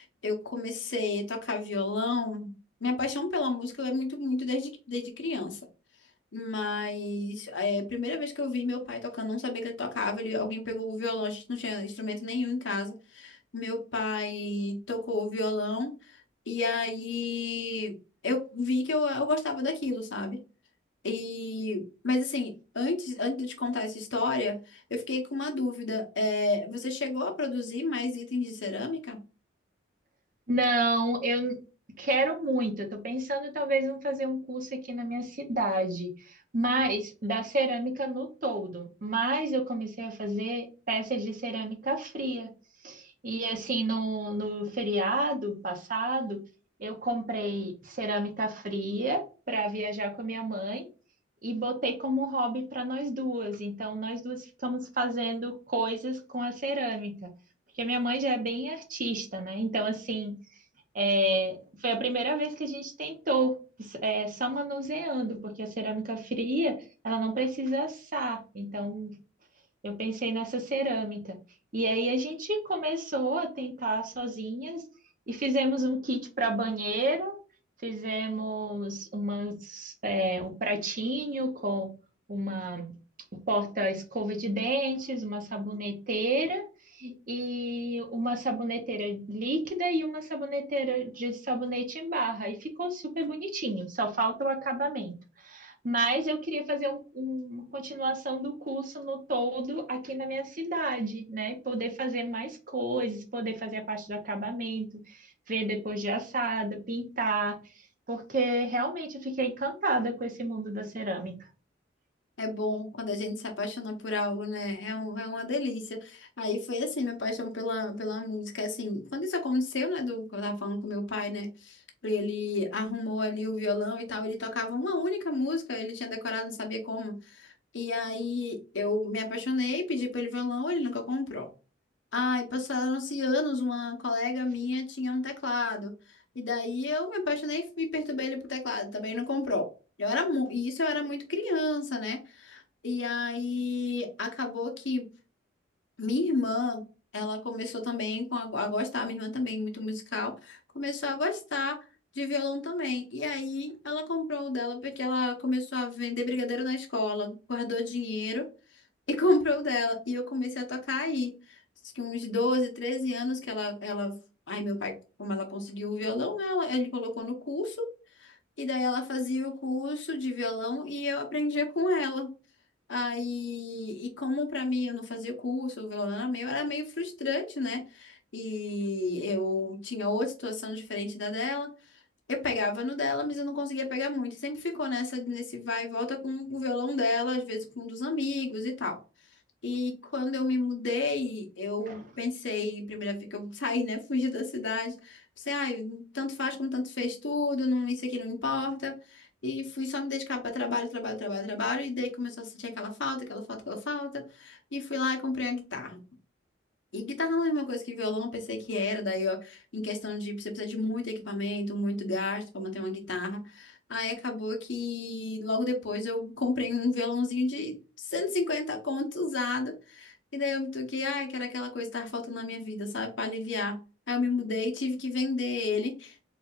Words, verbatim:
Eu comecei a tocar violão. Minha paixão pela música ela é muito, muito desde, desde criança. Mas é, a primeira vez que eu vi meu pai tocando, não sabia que ele tocava. Ele, alguém pegou o violão, a gente não tinha instrumento nenhum em casa. Meu pai tocou o violão e aí eu vi que eu, eu gostava daquilo, sabe? E, mas assim, antes, antes de te contar essa história, eu fiquei com uma dúvida. É, você chegou a produzir mais itens de cerâmica? Não, eu quero muito. Estou pensando talvez em fazer um curso aqui na minha cidade, mas da cerâmica no todo. Mas eu comecei a fazer peças de cerâmica fria. E assim, no, no feriado passado, eu comprei cerâmica fria para viajar com a minha mãe e botei como hobby para nós duas. Então, nós duas ficamos fazendo coisas com a cerâmica, porque minha mãe já é bem artista, né? Então, assim, é, foi a primeira vez que a gente tentou, é, só manuseando, porque a cerâmica fria, ela não precisa assar. Então, eu pensei nessa cerâmica. E aí a gente começou a tentar sozinhas e fizemos um kit para banheiro, fizemos umas, é, um pratinho com uma um porta-escova de dentes, uma saboneteira e uma saboneteira líquida e uma saboneteira de sabonete em barra. E ficou super bonitinho, só falta o acabamento. Mas eu queria fazer um, um- uma continuação do curso no todo aqui na minha cidade, né? Poder fazer mais coisas, poder fazer a parte do acabamento, ver depois de assada, pintar, porque realmente eu fiquei encantada com esse mundo da cerâmica. É bom quando a gente se apaixona por algo, né? É, um- é uma delícia. Aí foi assim, minha paixão pela, pela música, assim, quando isso aconteceu, né, do que eu tava falando com meu pai, né? Ele arrumou ali o violão e tal, ele tocava uma única música, ele tinha decorado, não sabia como. E aí eu me apaixonei, pedi para ele violão, ele nunca comprou. Ai, passaram-se anos, uma colega minha tinha um teclado. E daí eu me apaixonei e perturbei ele pro teclado, também não comprou. Eu era, mu- e isso eu era muito criança, né? E aí acabou que minha irmã, ela começou também com a, a gostar, minha irmã também, muito musical, começou a gostar de violão também. E aí ela comprou o dela porque ela começou a vender brigadeiro na escola, guardou dinheiro e comprou o dela. E eu comecei a tocar aí. Acho que uns doze treze anos que ela, ela. Aí meu pai, como ela conseguiu o violão, né, ela- ele colocou no curso. E daí ela fazia o curso de violão e eu aprendia com ela. Aí, e como pra mim eu não fazia o curso, o violão era meio, era meio frustrante, né? E eu tinha outra situação diferente da dela. Eu pegava no dela, mas eu não conseguia pegar muito. Sempre ficou nessa, nesse vai e volta com o violão dela, às vezes com um dos amigos e tal. E quando eu me mudei, eu pensei, primeira vez que eu saí, né, fugi da cidade, pensei, ai, tanto faz como tanto fez tudo, não, isso aqui não importa. E fui só me dedicar para trabalho, trabalho, trabalho, trabalho, e daí começou a sentir aquela falta, aquela falta, aquela falta, e fui lá e comprei a guitarra. E guitarra não é a mesma coisa que violão, eu pensei que era, daí, ó, em questão de você precisa de muito equipamento, muito gasto para manter uma guitarra. Aí acabou que logo depois eu comprei um violãozinho de cento e cinquenta conto usado. E daí eu me toquei, ai, que era aquela coisa que tava faltando na minha vida, sabe? Para aliviar. Aí eu me mudei, tive que vender ele.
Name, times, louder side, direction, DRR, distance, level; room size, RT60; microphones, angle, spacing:
voice 1, 0.0-2.5 2.8-5.6 6.3-16.2 16.5-18.0 18.2-20.4 21.0-29.2 112.4-131.5 132.1-135.9 136.3-139.7 140.0-145.1 146.0-146.8 147.1-151.8 152.1-158.5 159.1-161.6 161.9-164.2 164.5-164.9 165.2-167.9 168.2-172.3 172.9-181.7 182.3-189.0 189.6-206.0 206.9-223.8 224.1-226.1, left 3 dB, 75° left, 3 dB, 0.9 m, -31 dB
voice 2, 30.5-31.6 32.0-42.5 42.8-46.4 46.8-50.9 51.4-57.3 57.8-60.3 60.9-66.8 67.0-69.2 69.8-71.4 71.7-74.8 75.3-77.4 77.8-81.9 82.3-82.9 83.5-86.7 86.9-95.1 95.4-107.6 108.1-111.3 191.9-192.0, right 1 dB, 45° right, 6 dB, 0.9 m, -30 dB
3.9 x 2.4 x 4.4 m, 0.33 s
head